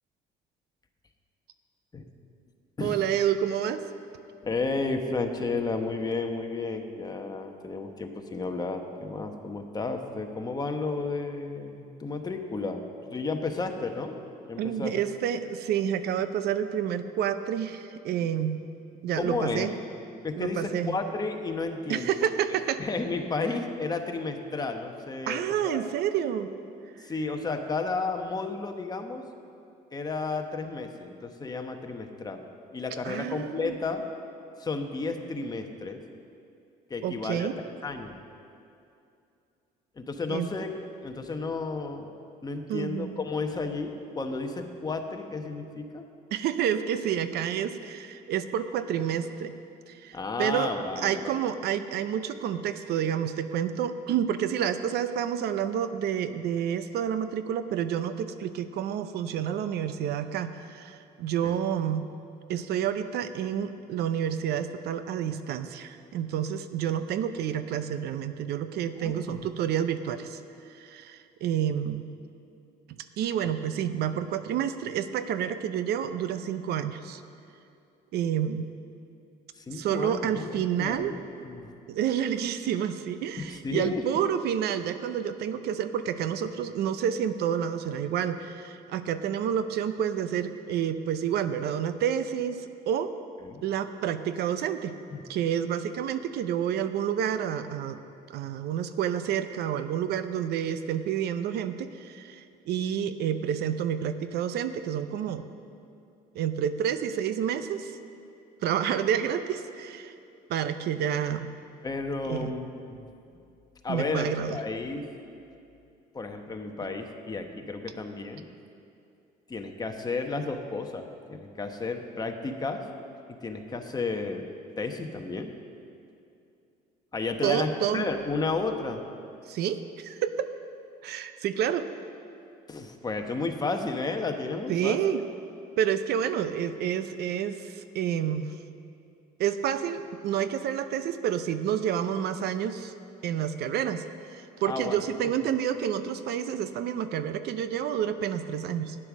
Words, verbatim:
Hola Edu, ¿cómo vas? Hey, Franchela, muy bien, muy bien. Ya teníamos tiempo sin hablar. ¿Qué más? ¿Cómo estás? Eh, ¿Cómo van lo de tu matrícula? Tú ya empezaste, ¿no? Ya empezaste. Este, sí, acabo de pasar el primer cuatri, eh, ya lo ¿Cómo es? pasé, Es que lo dices pasé. cuatri y no entiendo, porque en mi país era trimestral, no sé, o Ah, ¿en sea, serio? sí, o sea, cada módulo, digamos, era tres meses, entonces se llama trimestral. Y la carrera Ah, completa son diez trimestres, que ok. equivale a tres años. Entonces no En- sé, entonces no, no entiendo Ujú. cómo es allí. Cuando dices cuatri, ¿qué significa? Es que sí, acá es, es por cuatrimestre, Ah, pero vale, hay vale. como, hay, hay mucho contexto, digamos, te cuento, porque sí, la vez pasada estábamos hablando de, de esto de la matrícula, pero yo no te expliqué cómo funciona la universidad acá. Sí. Yo mm, estoy ahorita en la Universidad Estatal a distancia, entonces yo no tengo que ir a clases realmente, yo lo que tengo son Mm, tutorías virtuales. Em, y bueno, pues sí, va por cuatrimestre. Esta carrera que yo llevo dura cinco años. Em, cinco Solo años, al oh, es final, larguísimo. es larguísimo, sí, y al Sí. puro final, ya cuando yo tengo que hacer, porque acá nosotros, no sé si en todo lado será igual, acá tenemos la opción pues de hacer eh, pues igual, ¿verdad? Una tesis o la práctica docente, que es básicamente que yo voy a algún lugar, a, a, a una escuela cerca o algún lugar donde estén pidiendo gente y eh, presento mi práctica docente, que son como entre tres y seis meses, trabajar de a gratis para que ya Pero, eh, mm, a me ver, pueda en mi graduar. país, por ejemplo, en mi país, y aquí creo que también, tienes que hacer las dos cosas. Tienes que hacer prácticas y tienes que hacer tesis también. Allá te dan a Todo, todo, escoger una u otra. sí, sí, claro, Pues esto es muy fácil, ¿eh? La tiene muy fácil. sí, pero es que bueno, es, es, es, em, es fácil, no hay que hacer la tesis, pero sí nos llevamos más años en las carreras, Ah, porque yo sí tengo bueno. entendido que en otros países esta misma carrera que yo llevo dura apenas tres años.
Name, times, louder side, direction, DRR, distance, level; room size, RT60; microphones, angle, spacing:
voice 1, 2.8-3.8 14.6-18.6 19.0-19.7 20.4-21.0 21.9-22.8 25.3-26.5 33.0-33.8 37.0-37.6 40.3-40.5 42.7-43.2 46.3-49.5 49.9-62.1 62.5-70.4 70.8-72.0 73.2-77.2 78.1-78.7 79.7-81.1 81.9-93.1 93.6-94.9 95.3-98.0 98.3-105.5 106.3-108.0 108.6-110.1 110.5-111.6 112.2-112.5 113.9-114.6 127.4-128.1 129.5-130.5 131.0-131.9 134.7-135.2 135.8-138.5 139.4-142.9 143.2-149.0, right 9 dB, 70° right, 11 dB, 0.6 m, -29 dB
voice 2, 4.4-12.8 13.1-14.2 14.4-14.9 19.2-19.7 20.2-22.1 22.8-25.8 27.0-29.2 29.9-32.4 32.7-34.0 34.6-36.0 36.9-37.5 37.8-38.2 40.0-40.7 41.0-42.1 42.4-46.0 50.1-51.4 61.4-61.6 69.0-69.4 79.6-81.7 83.4-84.0 93.4-93.6 95.1-95.2 111.8-113.1 113.8-114.3 114.5-115.0 116.1-118.5 119.5-122.8 123.3-124.5 124.8-125.5 127.1-129.0 132.7-135.0 144.6-145.1, left 3 dB, 25° left, 5 dB, 1.1 m, -32 dB
12.0 x 9.9 x 6.1 m, 2.6 s
cardioid pair, 110°, 17 cm